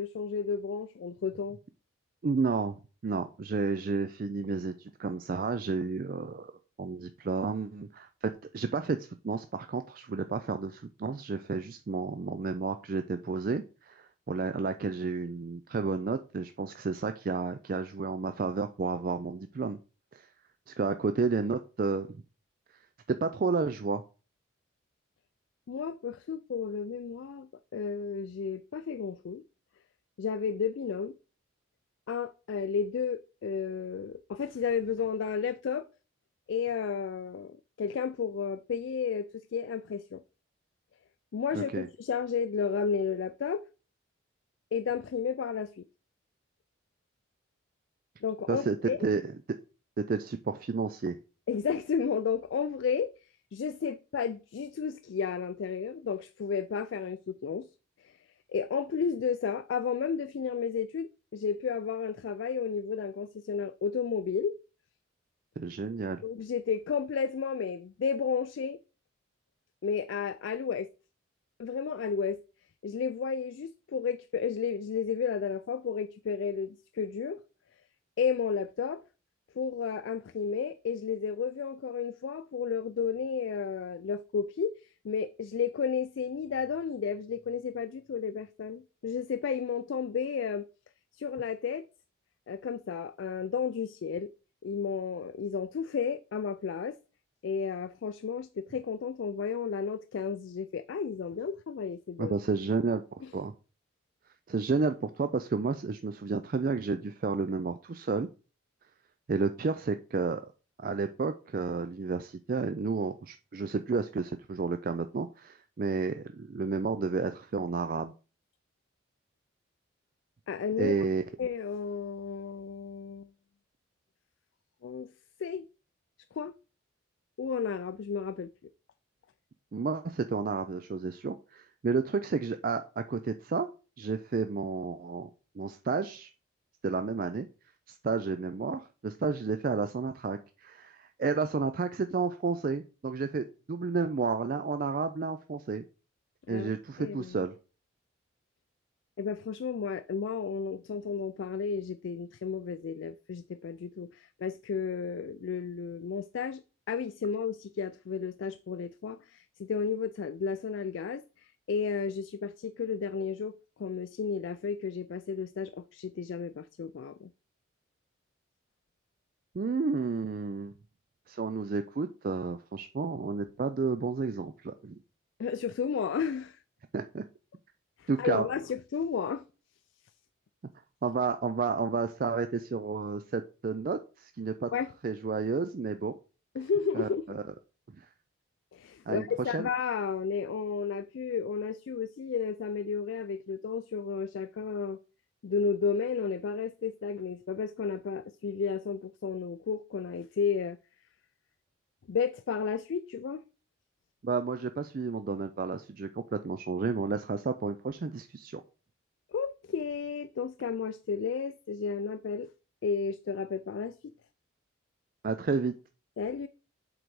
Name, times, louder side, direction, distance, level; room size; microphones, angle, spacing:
voice 1, 0.0-1.6 25.7-29.4 30.2-31.1 32.1-35.9 36.5-40.2 41.3-43.6 44.7-45.8 48.2-49.1 51.5-53.1 53.5-57.7 58.0-58.1 58.5-64.5 66.2-68.8 69.8-70.9 71.6-72.4 72.8-77.4 78.2-79.0 79.6-84.7 85.0-90.7 91.2-91.8 92.5-94.3 94.6-97.0 97.4-102.3 103.2-103.3 120.5-120.9 121.4-123.3 124.8-125.1 125.4-125.7 126.3-126.5 127.4-128.5 146.5-146.7 147.0-147.4 149.2-156.6 156.9-161.2 161.7-167.3 175.4-176.6 178.0-179.4 184.7-184.9 186.6-187.2 188.7-195.0 195.4-200.8 202.1-203.4 209.3-212.5 212.8-213.9 216.2-216.5, left 6 dB, 70° left, 0.3 m, -32 dB
voice 2, 2.2-6.5 6.8-19.8 20.1-20.3 20.7-22.1 23.1-24.0 41.5-41.9 48.5-48.8 49.0-49.6 50.0-51.2 65.6-66.2 102.2-103.0 103.3-103.5 104.5-108.3 109.3-110.4 110.8-118.1 120.8-121.2 129.7-133.7 134.0-135.3 135.6-136.3 136.8-137.5 137.9-145.8 146.5-147.5 169.5-170.7 171.3-175.0 176.9-177.3 178.1-178.4 181.0-184.7 185.0-186.2 186.9-187.4 188.0-188.1 189.1-189.3 189.5-189.7 204.2-208.6 215.2-215.7, right 4 dB, 45° right, 0.4 m, -31 dB
7.8 x 3.9 x 4.7 m
head